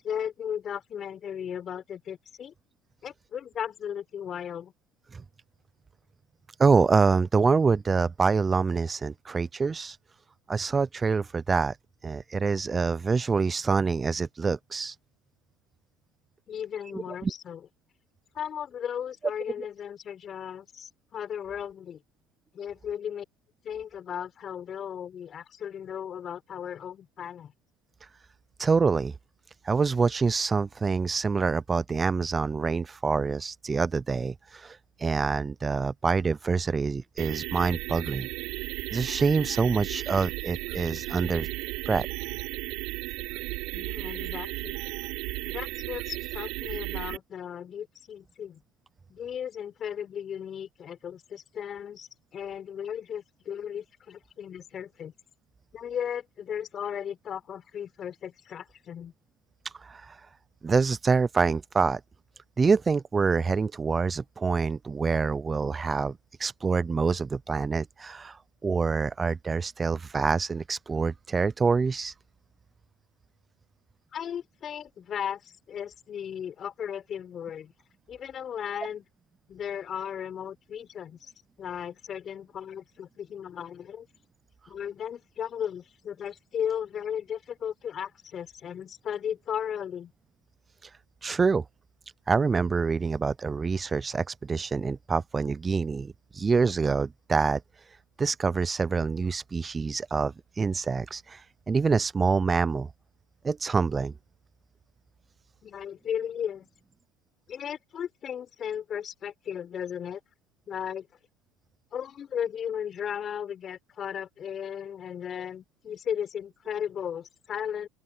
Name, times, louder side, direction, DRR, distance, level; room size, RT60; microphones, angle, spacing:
voice 1, 0.0-2.5 3.0-4.7 16.5-17.7 18.3-22.0 22.5-23.2 23.6-27.5 43.7-44.7 45.4-48.6 49.1-55.1 55.7-59.1 74.1-77.7 78.1-79.0 79.5-81.3 81.6-84.1 84.7-90.1 105.6-106.7 107.5-110.2 110.7-111.1 111.9-117.9, left 8 dB, 40° left, 5.8 m, -36 dB
voice 2, 6.6-10.0 10.5-11.8 12.0-15.0 16.9-17.3 28.6-29.1 29.6-38.3 38.9-41.5 41.9-42.1 59.6-60.2 60.6-62.0 62.6-72.1 90.8-90.9 91.2-91.6 92.3-97.6 98.2-102.9 103.4-104.1, right 4 dB, 20° right, 0.4 m, -26 dB
sound 1, 37.2-47.2, right 23 dB, 70° right, 4.8 m, -35 dB
open air
supercardioid pair, 110°, 0 cm